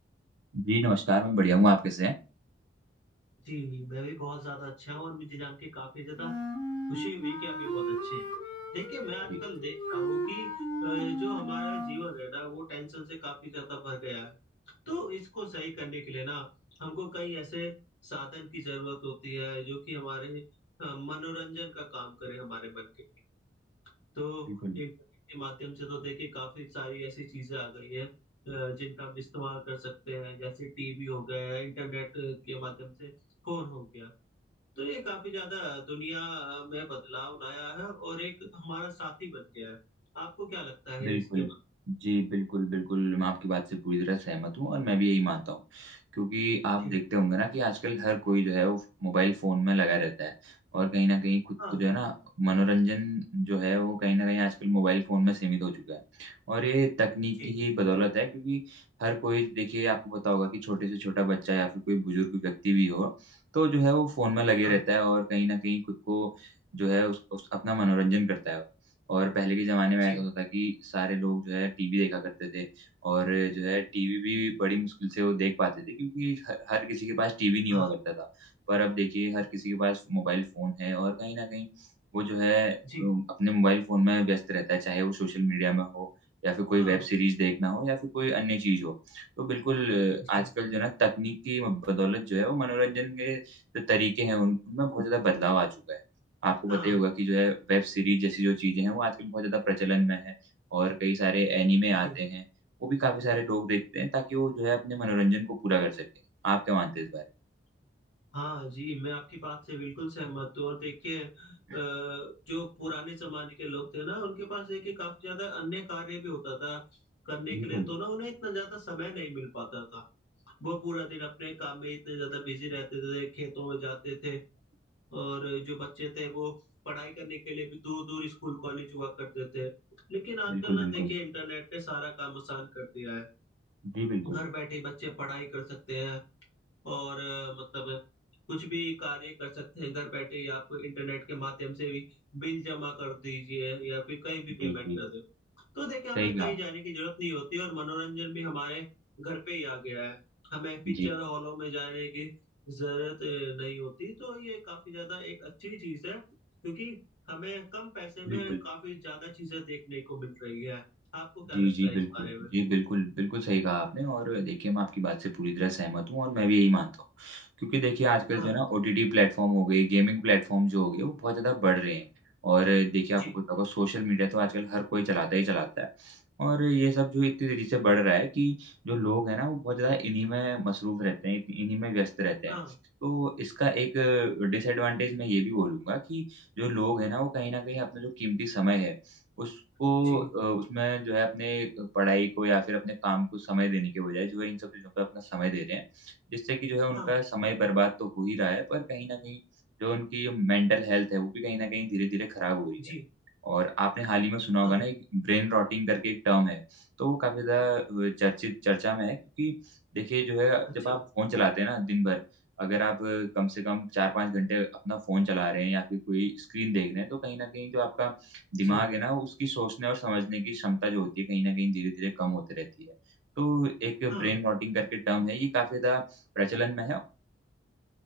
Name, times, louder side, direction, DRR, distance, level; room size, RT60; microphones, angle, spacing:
voice 1, 0.5-2.2 9.3-9.4 24.5-24.8 41.0-41.5 41.9-52.1 52.4-68.6 69.1-81.7 82.1-86.1 86.4-96.0 96.4-100.3 100.7-102.4 102.8-106.0 106.4-107.2 117.5-117.9 130.5-131.1 133.9-134.4 144.6-145.0 146.2-146.5 150.9-151.1 158.3-158.6 161.5-166.9 167.2-172.1 172.4-182.6 183.0-199.4 199.8-202.8 203.4-209.5 209.9-212.2 212.6-222.9 223.4-226.0 226.4-227.0, right 2 dB, 80° right, 4 dB, 0.4 m, -28 dB
voice 2, 3.4-6.3 6.9-8.2 8.7-10.5 10.8-14.3 14.9-16.5 16.8-17.7 18.0-20.4 20.8-22.9 24.1-24.9 25.3-28.1 28.4-33.1 33.4-34.1 34.8-39.8 40.1-41.5 46.8-46.9 51.6-51.8 57.4-57.6 64.6-64.8 70.0-70.2 77.7-77.9 82.9-83.1 86.7-87.0 90.3-90.4 96.7-97.0 102.0-102.2 108.3-116.8 117.2-120.0 120.6-124.4 125.1-126.5 126.8-129.7 130.1-133.3 134.2-136.2 136.8-138.0 138.5-142.0 142.3-145.2 145.7-148.8 149.2-150.2 150.5-152.3 152.7-156.2 156.6-157.0 157.3-160.8 161.1-162.5 168.3-168.5 173.2-173.3 182.5-182.7 190.0-190.3 196.9-197.2 202.8-203.0 204.6-204.9 210.6-211.0 218.6-218.8 224.1-224.4, equal, 85° left, -2 dB, 1.7 m, -38 dB
Wind instrument woodwind instrument, 6.2-12.0, right 1 dB, 25° left, 0.8 m, -35 dB
2.9 x 2.5 x 2.8 m, 0.30 s
head